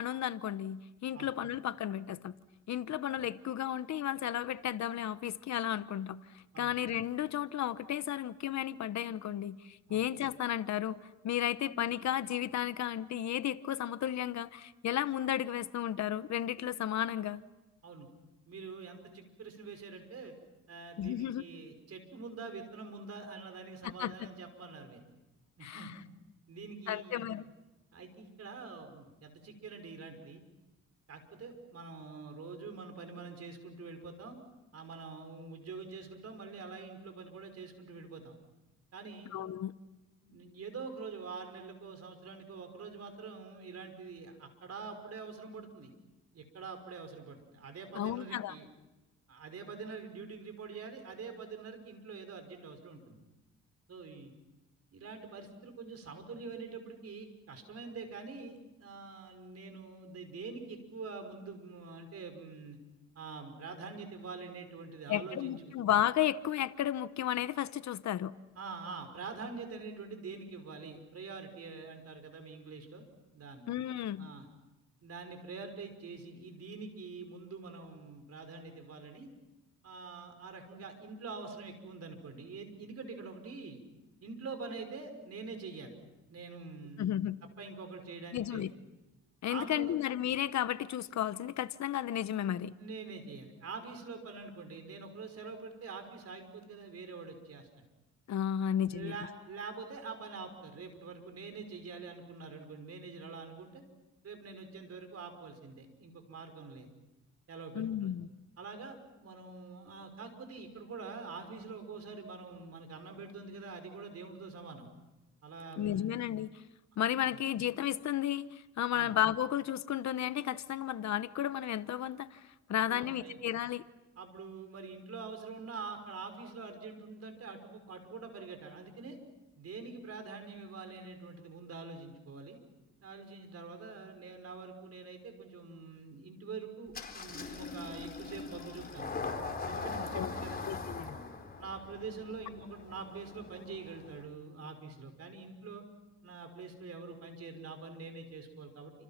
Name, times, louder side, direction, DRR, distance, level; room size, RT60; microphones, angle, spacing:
voice 1, 0.0-2.3 2.7-11.0 11.2-17.4 21.0-21.5 23.8-24.1 25.6-25.9 26.9-27.4 39.3-39.7 47.9-48.5 65.1-68.3 73.7-74.3 87.0-87.4 88.3-88.7 89.4-92.7 98.3-99.2 107.7-108.3 115.8-116.6 117.0-123.8 140.1-140.3 140.7-141.2, left 11 dB, 65° left, 14 dB, 1.0 m, -33 dB
voice 2, 18.5-20.3 20.7-25.0 25.6-25.9 26.5-27.3 27.9-30.4 31.1-34.4 34.7-38.4 38.9-39.3 40.2-45.9 46.3-48.7 49.3-53.2 53.9-54.3 54.9-62.8 63.2-65.8 68.5-73.1 73.3-73.7 74.2-74.5 75.0-79.3 79.8-83.8 84.2-86.0 86.3-87.1 87.6-88.8 89.5-90.0 92.8-97.7 98.6-103.8 104.2-106.9 107.5-108.1 108.6-109.0 109.2-114.9 115.4-116.2 118.9-119.1 122.7-123.4 124.2-129.2 129.6-132.6 133.0-139.1 139.6-140.6 141.6-145.8 146.2-148.9, right 4 dB, 55° right, 7 dB, 5.9 m, -45 dB
Engine starting, 136.9-144.3, left 4 dB, 30° left, 4.5 m, -41 dB
29.5 x 28.0 x 5.9 m, 1.0 s
cardioid pair, 90°, 30 cm